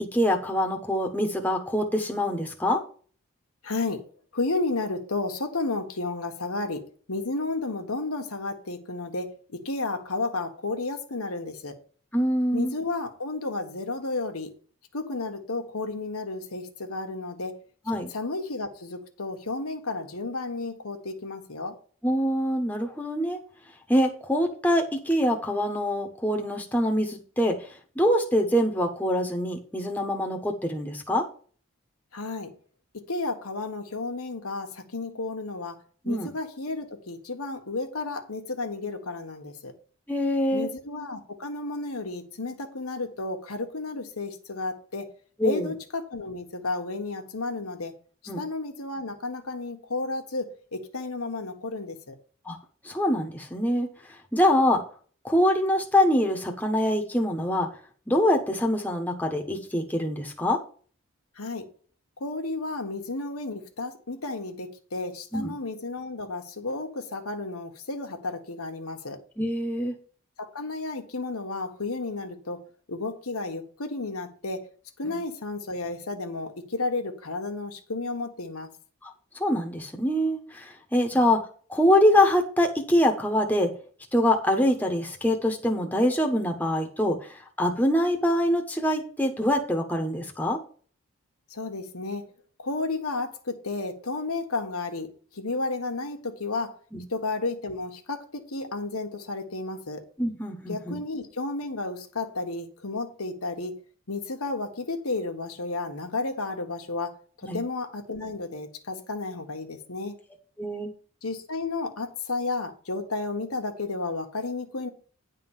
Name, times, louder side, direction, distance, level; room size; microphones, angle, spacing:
voice 1, 0.1-2.8 12.1-12.7 17.9-18.1 22.0-23.4 23.9-27.6 28.0-31.3 36.0-36.3 40.1-40.7 45.4-45.7 48.3-48.4 52.5-52.6 52.8-53.9 54.3-54.8 55.2-57.7 58.1-60.6 65.3-65.5 69.4-69.9 75.0-75.2 79.4-83.7 84.1-90.6 96.9-97.0 100.2-101.0 107.4-107.6 110.6-110.9, left 1 dB, 5° left, 1.1 m, -24 dB
voice 2, 3.6-4.0 4.3-11.7 12.5-14.5 14.9-17.6 18.1-21.8 32.1-32.5 32.9-35.8 36.0-39.7 40.5-45.1 45.4-47.9 48.4-52.1 61.4-61.6 62.2-69.2 70.4-72.6 72.9-74.7 75.0-78.7 81.1-81.4 91.5-92.3 92.6-96.7 97.1-100.0 100.7-103.8 104.1-107.1 107.5-110.1 111.2-114.9, left 3 dB, 90° left, 1.4 m, -32 dB
10.0 x 3.8 x 7.2 m
head